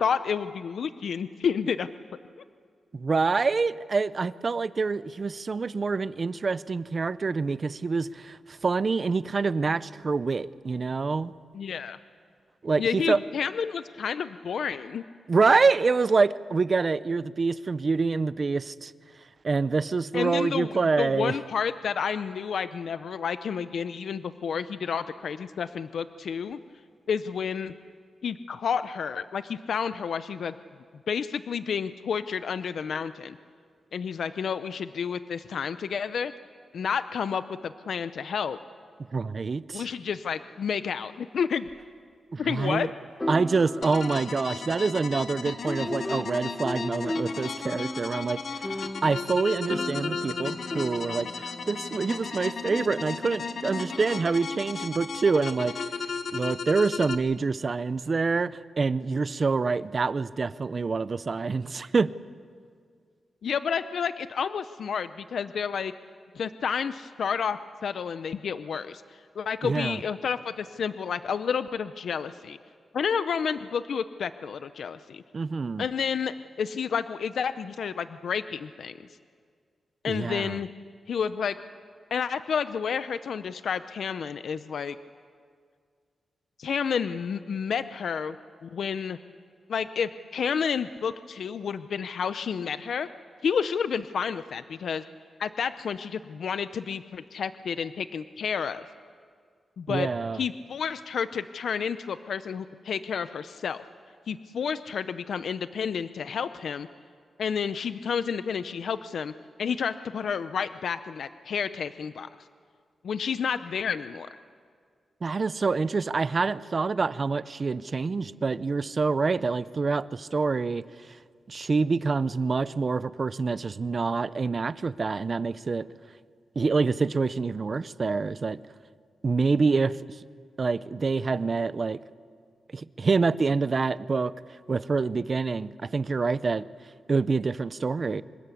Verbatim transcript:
thought it would be Lucian he ended up with. Right? I, I felt like there he was so much more of an interesting character to me because he was funny and he kind of matched her wit, you know? Yeah. Like yeah, he, he felt... Hamlin was kind of boring. Right? It was like, we get it. You're the Beast from Beauty and the Beast, and this is the and role the, you play. The one part that I knew I'd never like him again, even before he did all the crazy stuff in book two, is when he caught her, like he found her while she's like basically being tortured under the mountain. And he's like, you know what we should do with this time together? Not come up with a plan to help. Right. We should just like make out. Like, what? I just, oh my gosh, that is another good point of like a red flag moment with this character where I'm like, I fully understand the people who were like, this he was my favorite and I couldn't understand how he changed in book two. And I'm like, look, there were some major signs there, and you're so right. That was definitely one of the signs. Yeah, but I feel like it's almost smart because they're like, the signs start off subtle and they get worse. Like, it'll yeah. be, it'll start off with a simple, like, a little bit of jealousy. And in a romance book, you expect a little jealousy. Mm-hmm. And then he's like, exactly, he started, like, breaking things. And yeah. then he was like, and I feel like the way I heard someone describe Tamlin is like, Tamlin met her when, like, if Tamlin in book two would have been how she met her, he was, she would have been fine with that because at that point she just wanted to be protected and taken care of. But yeah. he forced her to turn into a person who could take care of herself. He forced her to become independent to help him, and then she becomes independent, she helps him, and he tries to put her right back in that caretaking box when she's not there anymore. That is so interesting. I hadn't thought about how much she had changed, but you're so right that like throughout the story, she becomes much more of a person that's just not a match with that, and that makes it like the situation even worse. There is that maybe if like they had met like him at the end of that book with her at the beginning, I think you're right that it would be a different story.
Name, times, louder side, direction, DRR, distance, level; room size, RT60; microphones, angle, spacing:
voice 1, 0.0-1.9 11.5-12.0 12.8-15.0 20.1-26.6 27.1-27.7 28.2-30.5 31.1-33.4 33.9-36.3 36.7-38.6 39.7-41.7 42.4-42.9 63.4-65.9 66.3-69.0 69.4-72.6 72.9-75.2 75.8-78.9 80.0-80.7 81.1-81.6 82.1-85.0 86.6-88.4 88.6-89.2 89.7-93.1 93.4-95.0 95.4-98.8 99.8-100.1 100.3-103.8 104.3-106.9 107.4-109.3 109.6-112.3 113.0-114.3, left 6 dB, 70° left, 12 dB, 0.6 m, -30 dB
voice 2, 2.9-11.3 12.6-13.2 15.3-18.9 19.4-21.3 39.1-39.9 42.3-42.9 43.3-48.4 48.8-55.8 56.3-62.1 69.6-70.0 75.3-75.8 80.1-80.6 99.9-100.4 115.2-120.8 121.5-125.9 126.6-128.6 129.2-130.2 130.6-132.0 132.7-134.3 134.7-136.6 137.1-138.2, right 4 dB, 35° right, 16 dB, 0.6 m, -26 dB
sound 1, 41.7-41.8 43.2-54.4, left 1 dB, 15° left, 1.2 m, -37 dB
sound 2, 43.8-57.1, left 5 dB, 55° left, 1.1 m, -35 dB
26.0 x 21.5 x 8.5 m, 2.1 s
wide cardioid pair, 155°, 0 cm